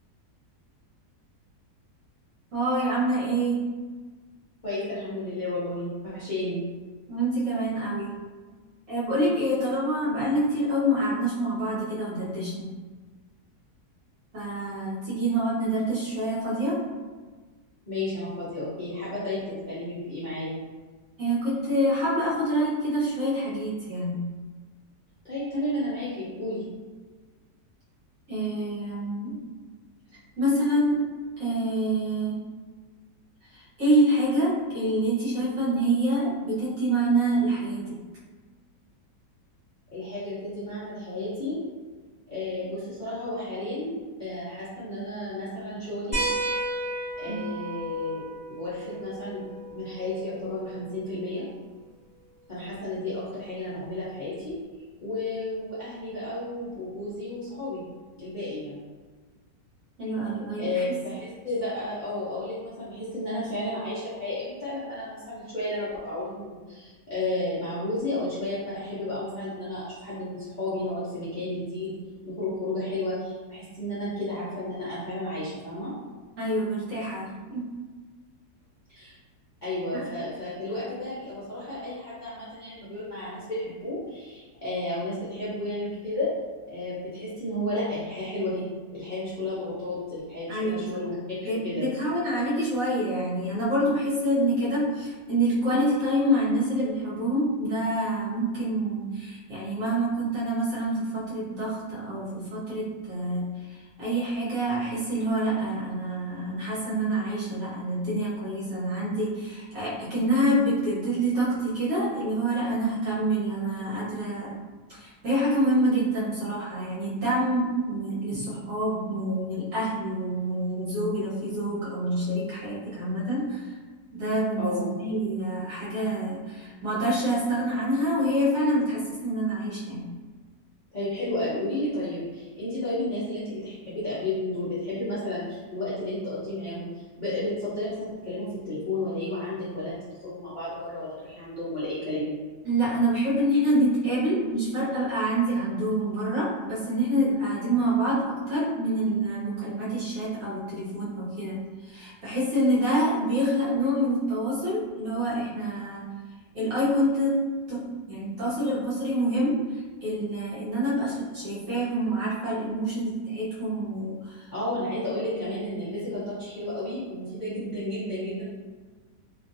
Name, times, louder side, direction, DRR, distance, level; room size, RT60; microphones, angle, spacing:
voice 1, 2.5-3.6 7.1-8.1 8.9-12.7 14.3-16.8 21.2-24.3 28.3-29.4 30.4-31.0 31.4-32.4 33.5-37.8 47.3-47.5 60.0-60.9 76.4-77.7 79.9-80.0 90.5-91.0 91.4-114.5 114.9-123.7 124.1-130.0 142.6-151.6 151.8-156.0 156.5-157.3 157.7-159.6 160.0-164.4, right 1 dB, 60° right, -8 dB, 1.4 m, -26 dB
voice 2, 4.6-6.6 17.9-20.6 25.2-26.6 39.9-41.6 42.3-46.2 47.2-48.2 48.5-51.4 52.5-54.6 55.0-57.8 58.2-58.8 60.6-71.9 72.2-75.9 78.9-79.1 79.6-86.3 86.7-88.6 88.9-91.8 124.6-124.9 130.9-142.3 164.5-168.4, left 1 dB, 45° left, -12 dB, 0.6 m, -32 dB
sound 1, 46.1-51.2 52.7-52.8 54.5-54.6, right 2 dB, 20° right, 1.3 m, -34 dB
2.9 x 2.5 x 2.6 m, 1.4 s
omnidirectional pair, 1.8 m